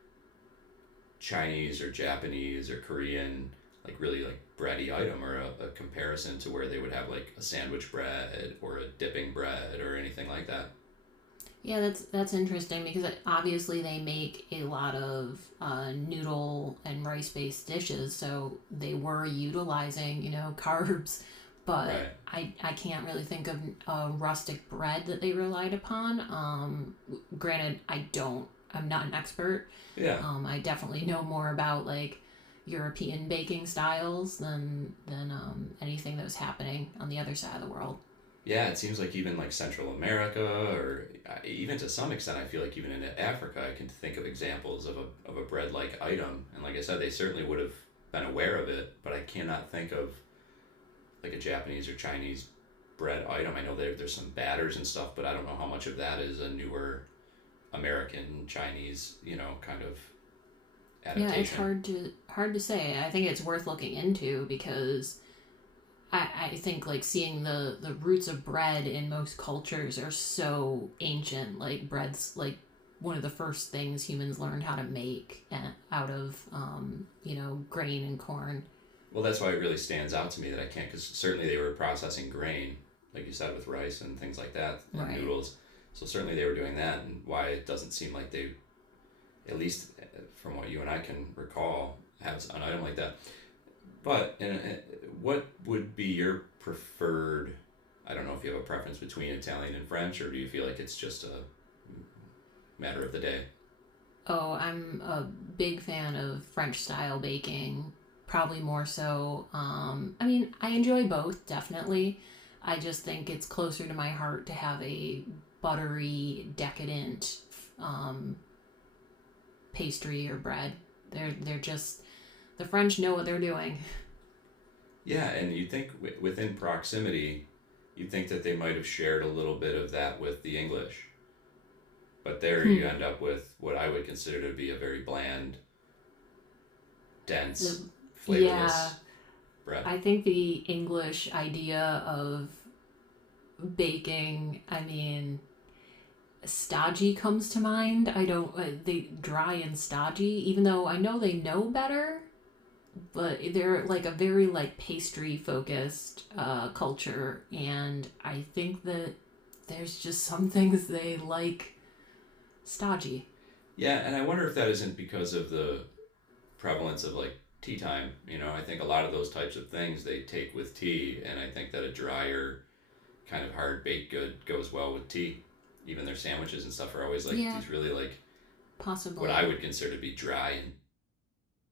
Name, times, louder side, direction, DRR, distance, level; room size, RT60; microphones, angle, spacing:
voice 1, 1.2-3.5 3.8-10.7 21.8-22.1 30.0-30.2 38.5-47.8 48.1-50.2 51.2-52.4 53.0-57.0 57.7-60.1 61.0-61.6 79.1-82.8 83.1-88.5 89.4-89.8 90.1-93.5 93.8-97.6 98.0-101.4 101.9-102.0 102.8-103.4 125.0-127.4 128.0-131.1 132.2-135.6 137.3-137.8 138.2-138.9 139.7-139.9 163.8-165.8 166.6-167.3 167.6-172.6 173.3-175.4 175.8-178.2 179.2-180.7, left 4 dB, 85° left, 0 dB, 1.1 m, -34 dB
voice 2, 11.6-22.0 22.3-28.4 28.7-29.9 30.2-32.1 32.7-38.0 61.2-65.1 66.1-72.5 73.0-75.2 75.5-78.6 84.9-85.3 104.3-107.9 108.3-112.1 112.6-118.4 119.7-120.8 121.1-122.2 122.7-124.0 132.6-132.9 137.6-137.9 138.3-138.9 139.8-142.5 143.6-145.4 146.4-152.2 153.1-159.1 159.7-161.7 162.7-163.2 177.3-177.6 178.8-179.4, left 3 dB, 10° left, 2 dB, 0.7 m, -33 dB
5.0 x 2.5 x 2.4 m, 0.31 s
supercardioid pair, 60°, 37 cm